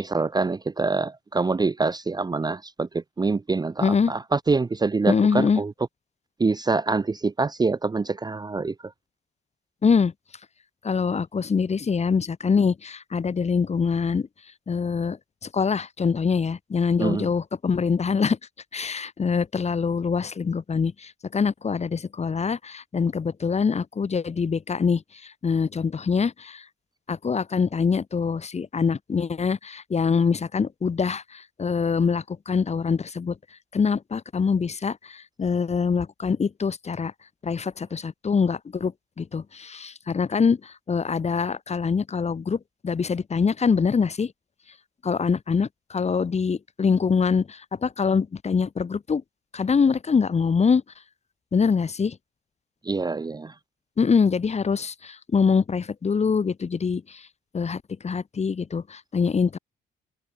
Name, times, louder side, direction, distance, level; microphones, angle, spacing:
voice 1, 0.0-5.7 6.4-8.7 17.0-17.3 52.9-53.5, right 3 dB, 20° right, 0.7 m, -25 dB
voice 2, 3.8-4.1 5.1-5.6 9.8-10.1 10.8-14.3 14.7-18.4 18.7-26.6 27.1-33.3 33.7-37.1 37.4-44.3 45.0-49.2 49.5-50.8 51.5-52.2 54.0-57.2 57.5-59.6, left 5 dB, 35° left, 1.4 m, -24 dB
cardioid pair, 90°, 20 cm